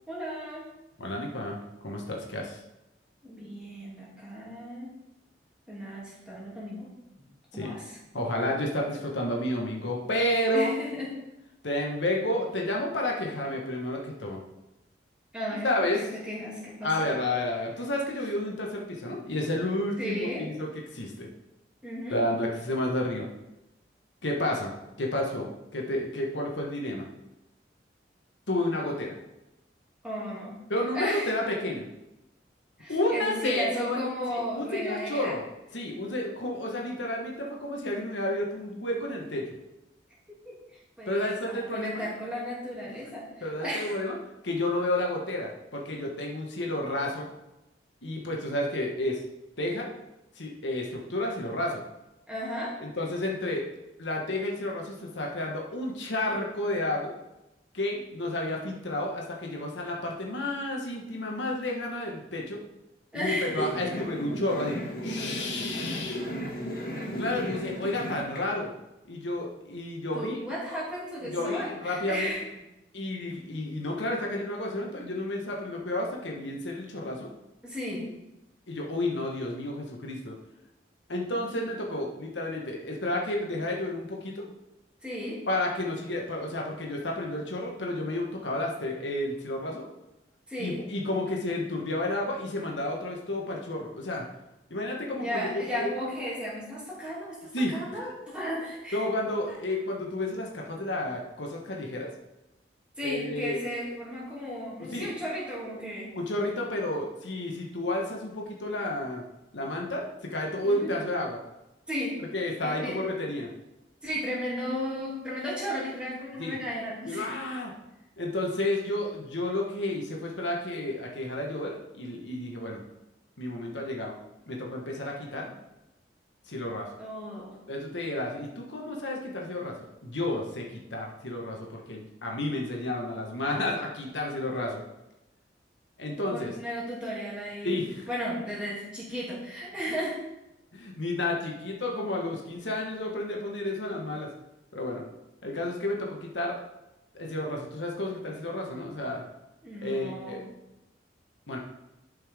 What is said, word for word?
Hola, Hola Nicola, ¿cómo estás? ¿Qué haces? bien, acá, pues nada, disfrutando el domingo. ¿Cómo Sí, vas? ojalá yo estar disfrutando mi domingo, pero te vengo, te llamo para quejarme primero que todo. A Tú ver, ¿por qué te sabes, quejas? ¿Qué a ver, pasó? a ver, a ver, tú sabes que yo vivo en un tercer piso, ¿no? Y es el último Sí. piso que existe. O Ujú. sea, no existe más de arriba. ¿Qué pasa? ¿Qué pasó? ¿Qué te, qué, cuál fue el dilema? Tuve una gotera, Oh. pero no una gotera pequeña. Una Eso sí, ya son señor, sí, como un señor regadera. chorro. Sí, un se- como- o sea, literalmente fue como si alguien hubiera abierto un hueco en el techo. Pero ¿sabes Pues cuál es el a conectar problema? con la naturaleza. Pero ¿sabes cuál es el problema? Que yo no veo la gotera, porque yo tengo un cielo raso y pues tú sabes que es teja, sí, eh, estructura, cielo raso. Ajá. Entonces entre la teja y el cielo raso se estaba creando un charco de agua que nos había filtrado hasta que llegó hasta la parte más íntima, más lejana del techo y empezó a escurrir un chorro así. Claro, yo dije, oiga, tan raro. Y yo, y yo vi, What happened to the yo vi sun? rápidamente, y, y, y no, claro, está cayendo un aguacero, entonces yo no me estaba poniendo cuidado hasta que vi en serio el chorrazo. Sí. Y yo, uy, no, Dios mío, Jesucristo. Entonces me tocó, literalmente, esperar a que dejara de llover un poquito Sí. para que no siguiera, para- o sea, porque yo estaba poniendo el chorro, pero yo me tocaba las te- el cielo raso y, Sí. y como que se enturbiaba el agua y se mandaba otra vez todo para el chorro. O sea, imagínate como cuando, Ya, ya como que decía, ¿me estás tocando? ¿Me estás tocando? sí, como cuando, eh, cuando tú ves las capas de las cosas callejeras. Sí, que Eh, se forma como, pues sí, un sí, chorrito, como un que. chorrito, pero si, si tú alzas un poquito la, la manta, se cae todo un Ujú. pedazo de agua, Sí, porque está ahí como eh, retenida. sí, tremendo, tremendo chorro, literal, como una Sí. regadera. Y yo, ¡ah! Entonces yo, yo lo que hice fue esperar a que, a que dejara de llover y, y dije, bueno, mi momento ha llegado. Me tocó empezar a quitar cielo raso. Oh, Entonces tú te dirás, ¿y tú cómo sabes quitar cielo raso? Yo sé quitar cielo raso porque a mí me enseñaron a las manos a quitar cielo raso. por Entonces, mero tutorial sí, ahí. Bueno, desde chiquito. ni tan chiquito como a los quince años yo aprendí a poner eso a las malas. Pero bueno, el caso es que me tocó quitar el cielo raso. Tú sabes cómo quitar el cielo raso, ¿no? O sea, eh, No. eh, bueno.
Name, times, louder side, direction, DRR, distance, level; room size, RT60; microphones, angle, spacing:
voice 1, 0.1-0.7 3.2-4.9 5.7-6.9 7.5-8.0 10.5-11.1 15.3-17.1 20.0-20.4 21.8-22.2 30.0-30.5 30.9-31.5 32.8-35.3 40.3-44.0 52.3-52.7 63.1-63.9 70.1-72.4 77.6-78.0 85.0-85.4 90.5-90.8 95.1-99.0 99.5-99.6 103.0-106.1 110.6-110.9 111.9-112.2 112.6-112.9 114.0-117.3 127.0-127.6 136.2-137.8 138.1-140.2 149.6-150.4, equal, 5° right, -7 dB, 2.7 m, -34 dB
voice 2, 1.0-2.6 7.5-7.7 8.1-10.7 11.6-14.4 15.6-16.1 16.8-21.3 22.1-23.3 24.2-24.7 25.0-27.0 28.5-29.1 30.7-31.8 32.9-34.0 34.3-35.4 35.7-39.6 41.1-42.0 43.4-44.2 44.4-47.3 48.0-49.2 49.6-49.9 50.3-51.8 52.8-53.6 54.0-57.1 57.7-62.6 63.1-66.2 67.2-68.7 69.0-70.4 71.2-72.3 72.9-77.3 78.7-80.4 81.1-84.5 85.5-89.9 90.6-94.3 94.7-95.5 95.7-95.9 97.5-97.7 98.9-102.1 103.0-103.6 104.8-105.1 106.1-109.2 109.5-111.4 112.3-113.5 116.4-116.6 117.0-117.7 118.2-122.8 123.4-124.1 124.5-125.5 126.5-126.9 127.7-134.8 136.0-136.5 137.6-138.0 140.7-144.3 144.7-145.0 145.4-146.6 147.1-149.2 149.8-150.4 151.5-151.6, left 1 dB, 85° left, 0 dB, 1.4 m, -31 dB
sound 1, 63.3-68.4, equal, 50° left, 1.8 m, -35 dB
11.0 x 5.5 x 3.6 m, 0.93 s
head